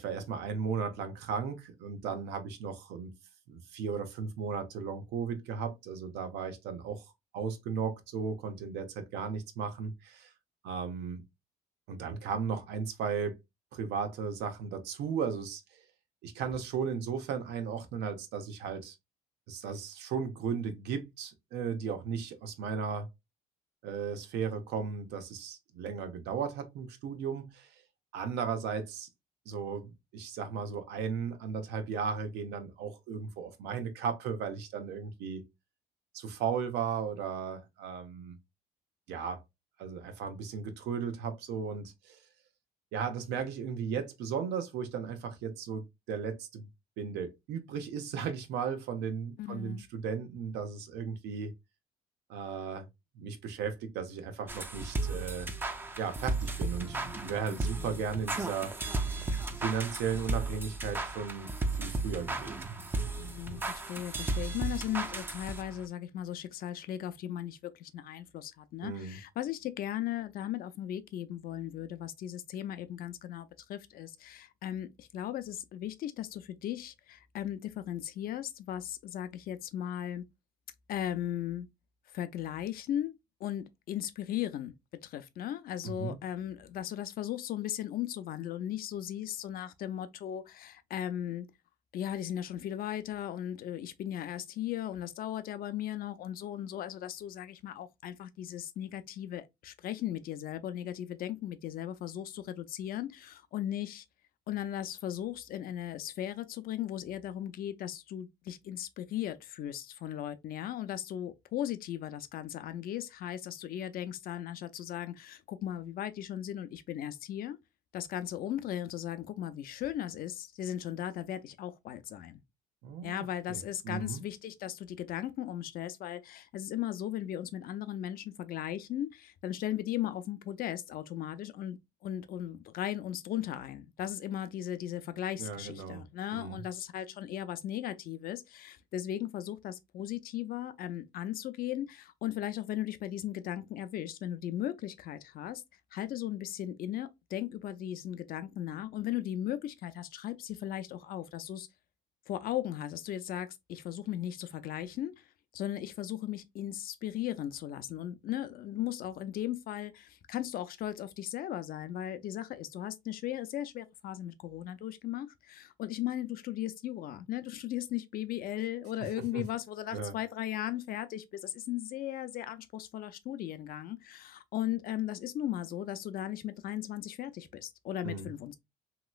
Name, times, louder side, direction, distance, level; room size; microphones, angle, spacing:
voice 1, 0.0-3.1 3.5-7.1 7.3-10.3 10.6-11.2 11.9-13.4 13.7-15.6 16.2-18.9 19.5-23.1 23.8-27.7 28.1-29.1 29.5-35.4 36.1-38.4 39.1-39.4 39.8-42.2 42.9-46.7 47.0-51.5 52.3-52.9 53.1-55.5 56.0-58.7 59.6-62.6 68.8-69.2 85.8-86.2 122.8-124.2 135.4-136.0 136.3-136.6 169.0-169.4 169.9-170.1 178.0-178.3, right 6 dB, 85° right, 0.8 m, -36 dB
voice 2, 49.4-49.8 57.5-58.0 63.2-80.2 80.9-81.7 82.1-83.1 83.4-84.7 85.0-91.5 91.9-104.0 104.5-117.6 117.9-122.4 123.0-145.6 145.9-151.7 152.3-155.2 155.5-178.5, left 12 dB, 60° left, 0.5 m, -37 dB
sound 1, 54.5-65.8, right 2 dB, 10° right, 0.4 m, -35 dB
3.0 x 2.9 x 2.3 m
cardioid pair, 110°, 17 cm